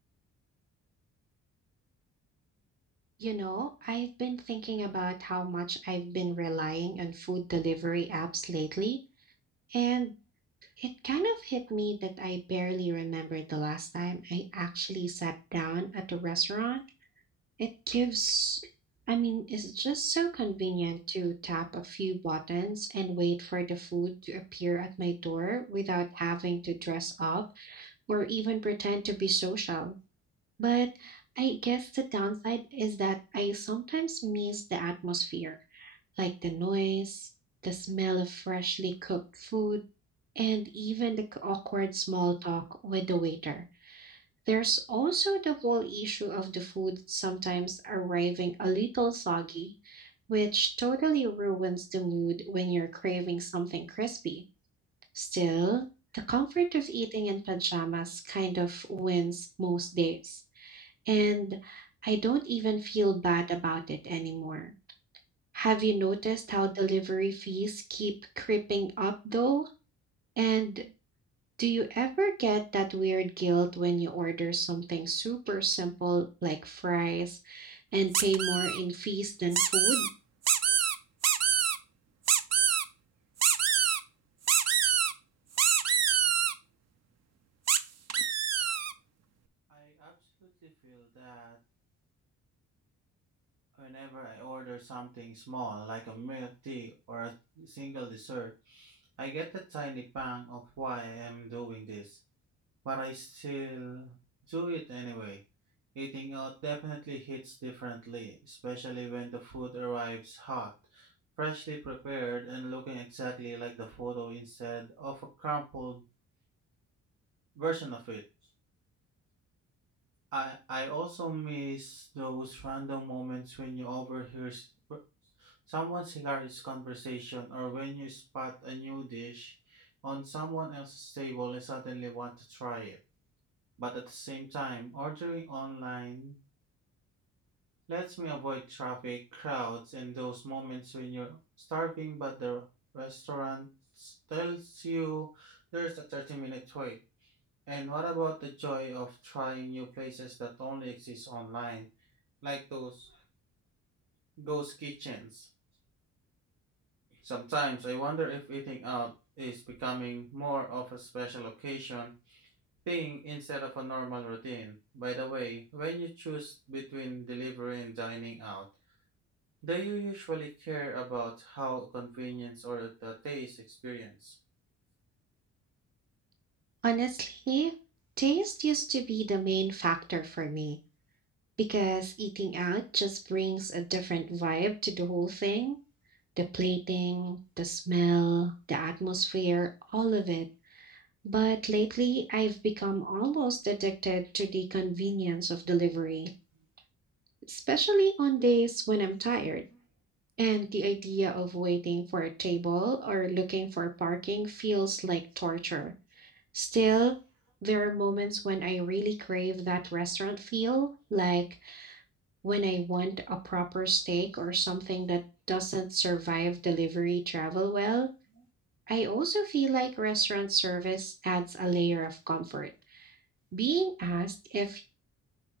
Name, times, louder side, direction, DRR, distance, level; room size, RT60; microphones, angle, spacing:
voice 1, 3.2-9.0 9.7-10.1 10.8-16.8 17.6-18.6 19.1-29.9 30.6-37.3 37.6-39.8 40.3-44.2 44.5-54.4 55.1-55.8 56.1-64.7 65.5-69.7 70.4-70.9 71.6-80.1 176.8-177.7 178.2-180.8 181.6-185.8 186.4-196.3 197.5-199.6 200.4-207.1 207.6-212.0 212.4-215.2 215.5-218.1 218.9-223.1 223.5-224.8, right 4 dB, 30° right, 7 dB, 1.0 m, -31 dB
sound 1, 78.1-78.8 79.5-80.1 80.4-80.9 81.2-81.8 82.3-82.8 83.4-84.0 84.5-85.1 85.6-86.5 87.7-87.8 88.1-88.9, right 8 dB, 60° right, 0.7 m, -26 dB
voice 2, 89.7-90.1 90.8-91.6 93.8-97.3 97.6-102.2 102.9-104.2 104.5-105.4 106.0-111.1 111.4-116.0 117.6-118.2 120.3-125.0 125.4-133.0 133.8-136.4 137.9-141.4 141.7-142.6 142.9-143.7 143.9-147.0 147.2-147.3 147.7-151.9 152.4-153.2 154.4-155.5 157.2-159.1 159.4-162.5 162.9-168.6 169.6-174.3, right 3 dB, 80° right, 1 dB, 1.8 m, -38 dB
6.2 x 4.4 x 4.9 m, 0.28 s
cardioid pair, 90°, 30 cm